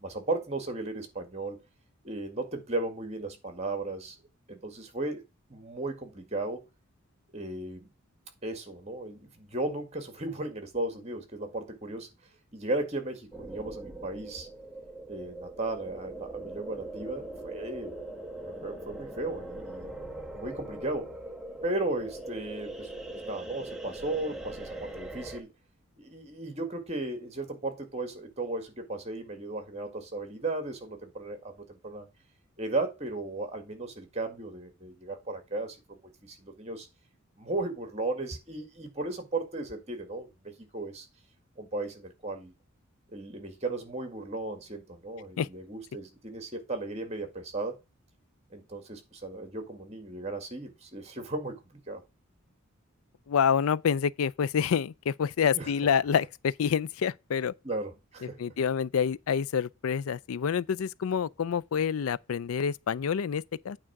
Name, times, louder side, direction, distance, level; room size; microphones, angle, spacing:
voice 1, 0.0-1.6 2.0-4.2 4.5-5.2 5.5-6.6 7.3-7.9 8.4-12.1 12.5-14.5 15.1-18.0 18.4-19.9 20.4-21.2 21.6-22.9 23.2-25.5 26.0-32.1 32.6-36.0 36.2-36.9 37.4-41.1 41.6-42.5 43.1-47.8 48.5-51.6 51.9-52.0 55.5-55.7 57.6-58.4, right 2 dB, 30° right, 1.9 m, -35 dB
sound 1, 13.3-25.4, right 2 dB, 5° right, 1.1 m, -41 dB
voice 2, 53.3-57.5 58.4-63.8, left 7 dB, 90° left, 0.4 m, -27 dB
8.9 x 3.7 x 5.8 m
head